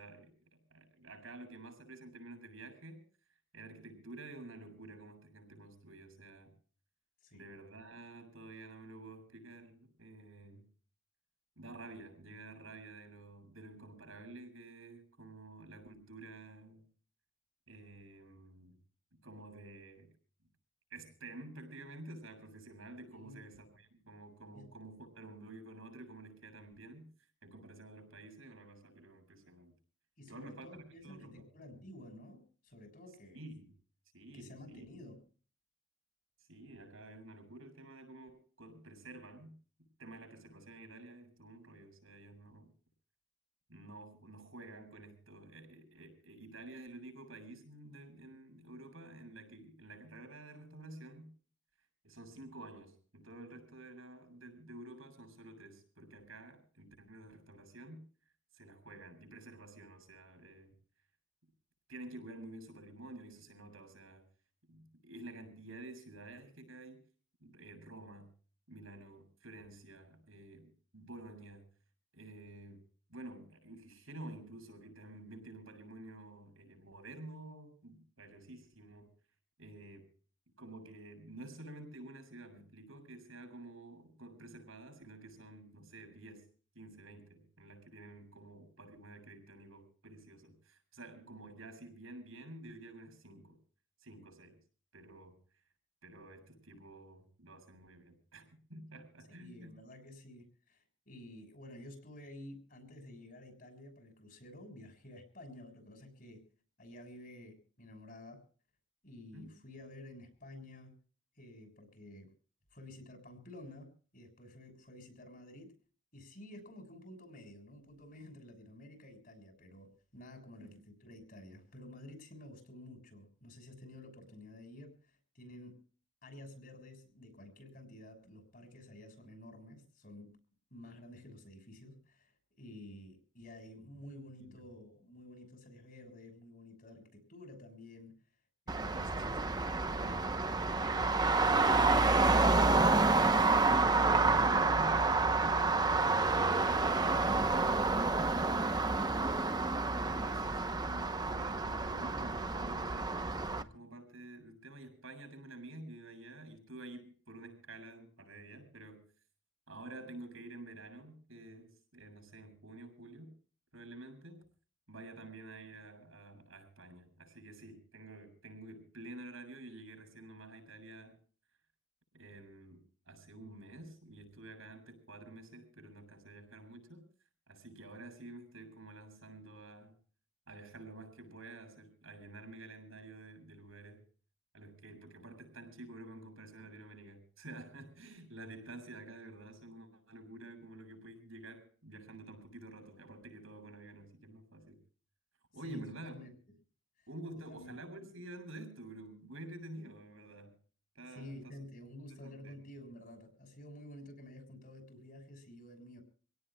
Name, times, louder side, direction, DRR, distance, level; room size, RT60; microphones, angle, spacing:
voice 1, 0.0-3.0 3.5-6.5 7.3-10.7 11.6-16.8 17.7-18.8 19.2-20.1 20.9-27.1 27.4-29.7 30.3-31.5 33.3-33.7 34.1-34.9 36.5-39.6 40.0-42.7 43.7-51.3 52.0-58.1 58.5-60.7 61.9-64.2 64.7-67.0 67.4-68.3 68.7-71.7 72.1-72.8 73.1-79.1 79.6-80.1 80.6-86.5 86.8-93.6 94.0-94.6 94.9-95.4 96.0-99.7 109.2-109.6 120.6-120.8 134.4-134.6 144.0-146.4 150.0-159.0 159.7-163.4 163.7-164.4 164.9-171.2 172.1-177.1 177.5-180.0 180.5-184.0 184.5-194.8 195.5-196.1 197.1-200.5 200.9-201.6 202.1-202.6, right 2 dB, 90° right, 7 dB, 7.1 m, -50 dB
voice 2, 23.1-23.4 24.5-24.7 30.2-33.4 34.3-35.2 99.4-106.4 106.8-108.4 109.0-111.0 111.4-112.3 112.7-115.7 116.1-125.8 126.2-130.4 130.7-132.3 132.6-138.2 138.7-139.5 139.8-143.3 195.6-196.3 197.0-197.1 197.5-197.8 201.1-206.0, left 1 dB, 45° left, 3 dB, 6.8 m, -52 dB
Traffic noise roadway noise, 138.7-153.6, right 3 dB, 20° right, 0.7 m, -29 dB
28.0 x 17.5 x 2.2 m, 0.41 s
head